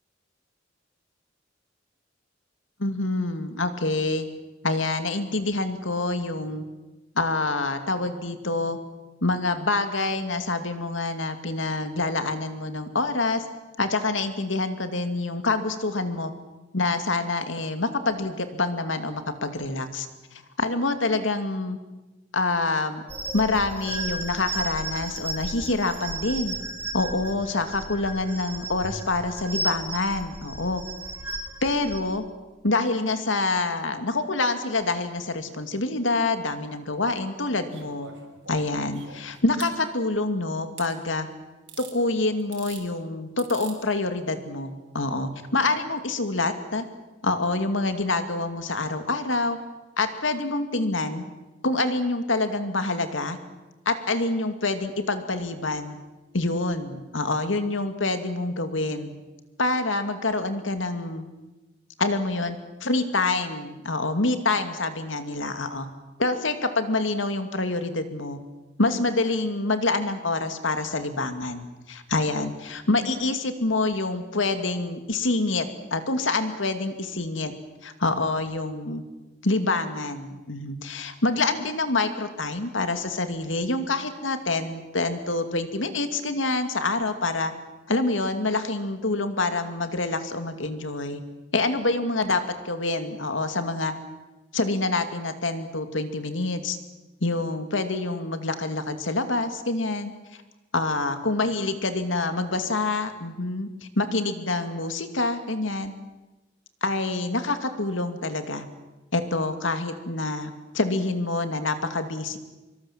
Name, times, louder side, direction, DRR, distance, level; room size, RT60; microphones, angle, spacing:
voice 1, 2.8-4.3 4.6-6.6 7.1-8.8 9.2-13.4 13.8-16.3 16.7-20.1 20.3-21.8 22.3-23.0 23.3-26.6 26.9-30.8 31.6-32.2 32.6-38.1 38.5-41.3 41.8-46.8 47.2-49.6 50.0-51.2 51.6-53.4 53.9-56.0 56.3-59.1 59.6-61.3 62.0-65.9 66.2-68.4 68.8-77.5 77.8-79.0 79.4-87.5 87.9-91.2 91.5-93.9 94.5-96.8 97.2-100.1 100.7-105.9 106.8-108.7 109.1-112.4, left 2 dB, 85° left, 8 dB, 2.5 m, -26 dB
sound 1, 23.1-32.0, right 2 dB, 10° right, 3.8 m, -34 dB
sound 2, 37.7-39.7 40.8-40.9 41.7-42.0 42.4-42.8 43.4-43.8 45.0-45.1, right 7 dB, 75° right, 5.5 m, -44 dB
25.0 x 24.5 x 7.5 m, 1.1 s
head